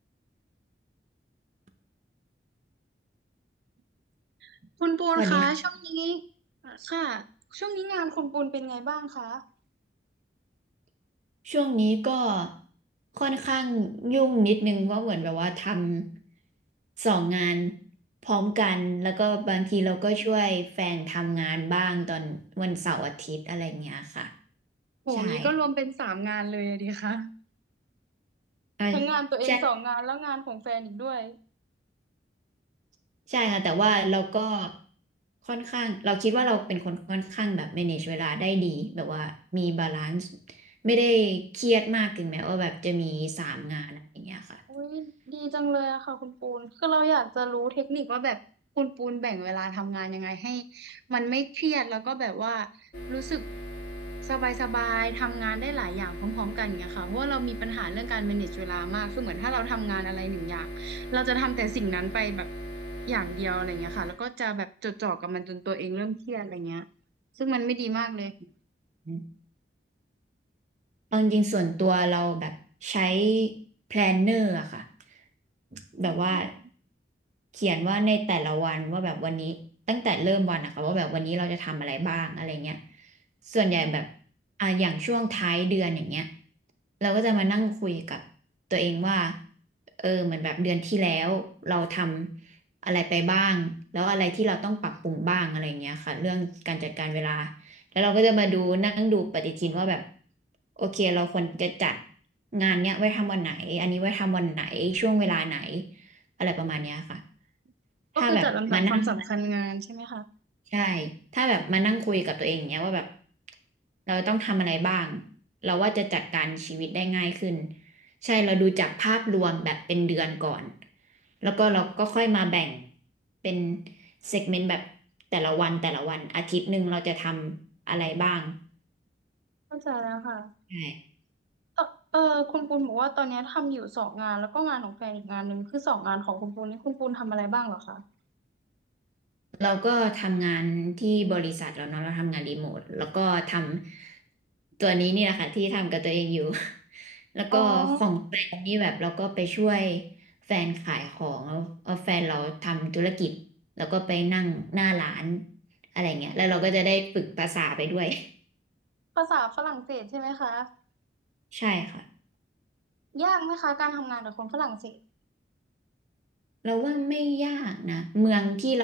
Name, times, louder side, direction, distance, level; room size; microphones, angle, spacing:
voice 1, 4.8-6.2 6.6-7.2 7.5-9.4 25.1-27.3 28.9-31.4 44.7-48.4 48.8-52.7 53.1-53.4 54.3-62.5 63.1-66.8 67.4-68.3 76.0-76.5 83.8-83.9 108.2-110.2 129.7-130.5 131.8-138.0 147.5-148.0 159.2-160.7 163.1-165.0, right 5 dB, 60° right, 0.4 m, -29 dB
voice 2, 11.5-12.5 13.2-16.1 17.0-17.7 18.2-24.3 25.2-25.5 28.8-29.0 29.4-29.6 33.3-34.7 35.5-40.3 40.8-44.4 69.1-69.2 71.1-72.5 72.8-73.5 73.9-74.8 75.7-76.5 77.5-79.6 79.9-82.8 83.5-84.1 84.6-86.3 87.0-88.2 88.7-89.4 90.0-92.3 92.8-100.0 100.8-102.0 102.5-105.8 106.4-107.2 108.1-109.2 110.7-113.1 114.1-115.2 115.6-117.7 118.2-120.7 121.4-122.8 123.4-123.8 124.2-124.8 125.3-127.6 127.9-128.5 130.7-130.9 139.6-144.2 144.8-150.0 150.5-153.3 153.8-155.4 156.0-158.3 161.5-162.0 166.6-168.8, right 3 dB, 40° right, 0.7 m, -26 dB
sound 1, 52.9-64.1, equal, 55° left, 2.8 m, -38 dB
9.0 x 4.3 x 3.4 m
head